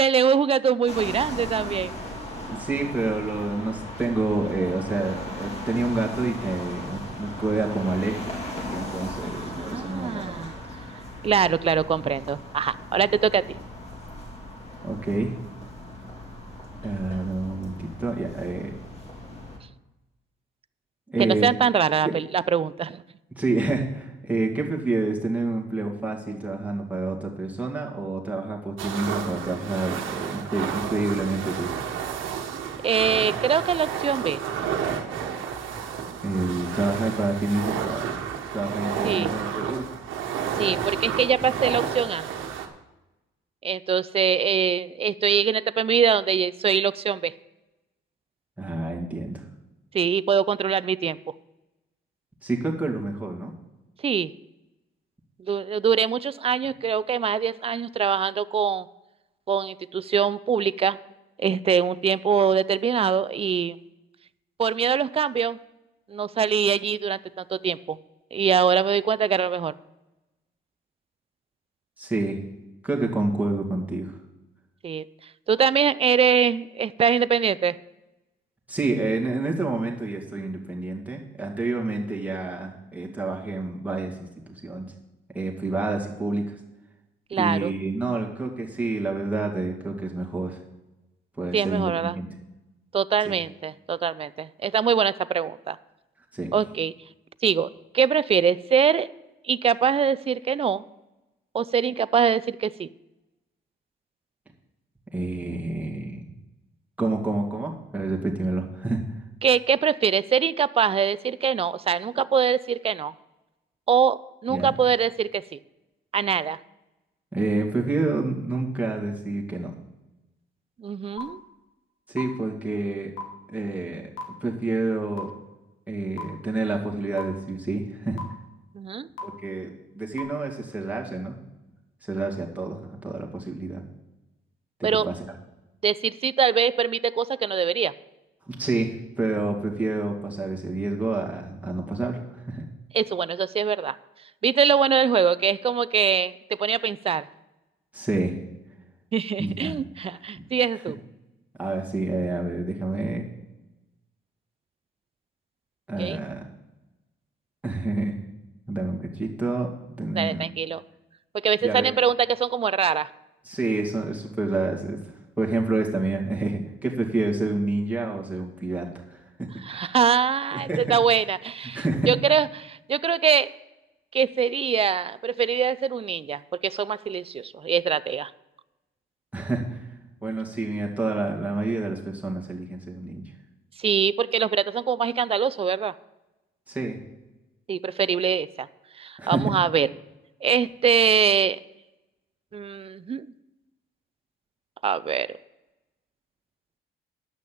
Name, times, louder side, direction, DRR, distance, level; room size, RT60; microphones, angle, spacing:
voice 1, 0.0-1.9 9.2-10.5 11.2-13.6 21.2-23.0 32.8-34.4 39.0-39.3 40.6-42.3 43.6-47.3 49.9-51.2 54.0-54.3 55.5-58.9 59.5-61.0 61.4-63.8 64.6-65.6 66.1-68.0 68.3-69.8 74.8-75.0 75.5-77.8 87.3-87.7 91.5-92.1 92.9-95.8 96.5-96.9 97.4-99.1 99.4-100.8 101.5-102.9 109.4-113.1 113.9-115.4 116.1-116.6 120.8-121.4 128.7-129.1 134.8-135.1 135.8-137.9 142.9-144.0 144.4-147.3 149.1-151.0 156.0-156.2 160.2-160.8 161.4-163.1 169.6-173.5 174.1-178.3 183.8-185.9 187.7-188.7 189.0-189.9 190.4-191.6 192.5-193.3 194.8-195.3, right 7 dB, 30° right, 18 dB, 0.4 m, -23 dB
sound 1, 0.9-19.6, left 1 dB, 30° left, 3.1 m, -37 dB
voice 2, 2.5-8.3 8.6-10.5 14.8-15.3 16.8-18.7 21.1-21.5 22.0-22.1 23.3-31.8 36.1-38.2 38.5-39.9 48.6-49.4 52.4-53.5 72.0-72.4 72.8-74.2 78.7-84.9 85.3-86.5 87.3-90.6 91.4-92.3 93.2-93.4 96.3-96.5 105.1-106.2 107.0-109.0 114.5-114.7 117.3-119.7 122.1-123.1 123.5-124.0 124.4-125.3 125.9-128.2 129.2-131.4 132.1-133.8 134.8-135.1 138.5-142.7 147.9-148.3 149.4-149.7 151.6-153.2 155.9-156.4 157.6-158.2 158.7-159.7 160.0-160.4 161.6-161.9 163.4-165.0 165.4-169.3 169.7-169.9 170.5-171.0 171.7-172.1 179.3-179.8 180.2-183.2 186.7-187.0 189.2-189.5, right 2 dB, 5° right, -1 dB, 2.4 m, -28 dB
sound 2, 28.8-42.7, right 8 dB, 90° right, 1.3 m, -31 dB
sound 3, 121.2-121.3 122.2-122.3 123.2-123.3 124.2-124.3 125.2-125.3 126.2-126.3 127.2-127.3 128.2-128.3 129.2-129.3 130.2-130.3, left 2 dB, 85° left, 1.6 m, -32 dB
10.0 x 6.2 x 7.7 m, 0.99 s
cardioid pair, 90°, 20 cm